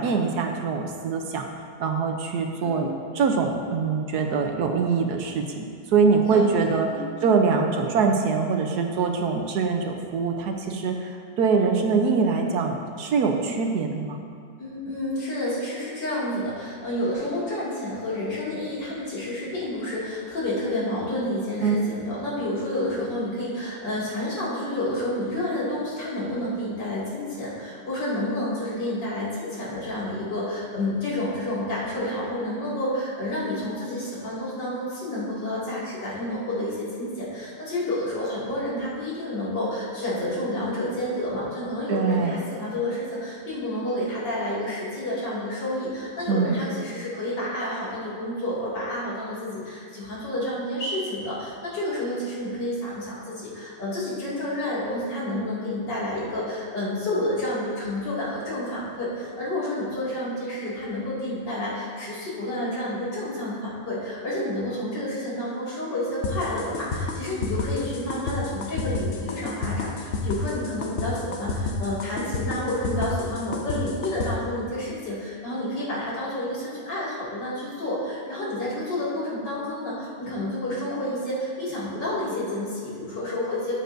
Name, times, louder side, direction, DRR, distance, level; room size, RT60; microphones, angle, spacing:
voice 1, 0.0-1.5 1.8-2.9 3.1-5.6 5.9-6.9 7.2-14.2 21.6-21.8 41.9-42.4 46.3-46.5, right 5 dB, 70° right, 3 dB, 1.3 m, -23 dB
voice 2, 14.6-83.7, left 1 dB, 85° left, -8 dB, 3.2 m, -29 dB
sound 1, 66.2-74.3, left 4 dB, 55° left, 0.9 m, -30 dB
13.5 x 7.9 x 2.7 m, 2.2 s
omnidirectional pair, 1.9 m